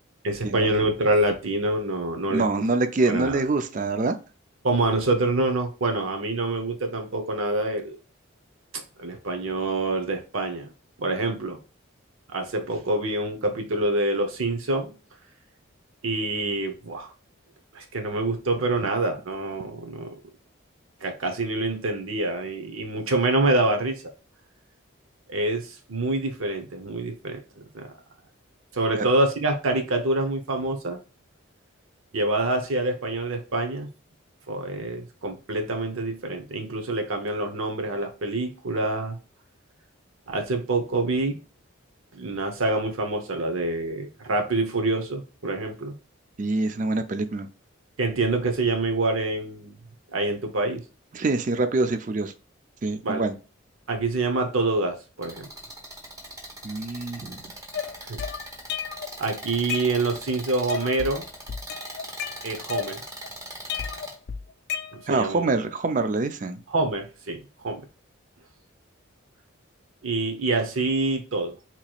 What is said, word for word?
Ese Y no español le, neutral latino no, no les no, no gusta le quiere, para no le nada. gusta, ¿verdad? Como a nosotros no nos, bueno, a mí no me gusta tampoco nada el, el español de España. Por ejemplo, hace poco vi un capítulo de Los Simpsons y buah, es que no me gustó, pero nada, no, no, ca- casi ni lo entendía y, y mucho menos me daba risa. Es muy diferente, muy diferente. O sea, sobre Eh, todo así las caricaturas muy famosas llevadas hacia el español de España, pues completamente diferente. Incluso le cambian los nombres a las películas. Hace poco vi una saga muy famosa, la de Rápido y Furioso, por ejemplo, y es una buena película. que entiendo que se llama igual en, ahí en tu país. Sí, sí, Rápidos y Furiosos. Sí, Vale. igual. Aquí se llama Todo Gas, por ejemplo. Mm, Aquí en Los Simpsons Homero es Homer. Se Ah, llama Homer, Homer le dicen. Homer, sí, Homer. Y, y así todo.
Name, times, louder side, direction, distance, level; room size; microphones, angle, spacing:
voice 1, 0.2-2.5 3.0-3.4 4.6-8.0 9.0-10.7 11.0-11.6 12.3-14.9 16.0-17.1 17.7-20.1 21.0-24.0 25.3-27.4 27.7-27.9 28.7-31.0 32.1-33.9 34.5-39.2 40.3-41.4 42.1-45.9 48.0-49.7 50.1-50.8 53.0-53.3 53.9-55.5 58.1-58.2 59.2-61.3 62.4-63.0 64.9-65.5 66.7-67.4 67.6-67.8 70.0-71.6, right 2 dB, 85° right, 0.8 m, -26 dB
voice 2, 2.3-4.2 28.9-29.1 46.4-47.5 51.1-52.3 52.8-53.3 56.6-57.4 65.1-66.6, right 3 dB, 40° right, 0.4 m, -25 dB
sound 1, 55.2-64.1, right 1 dB, 15° right, 0.9 m, -40 dB
sound 2, 57.7-59.2 59.5-60.3 60.7-61.2 61.5-63.3 63.7-65.3, left 7 dB, 50° left, 0.3 m, -33 dB
4.5 x 2.9 x 2.4 m
head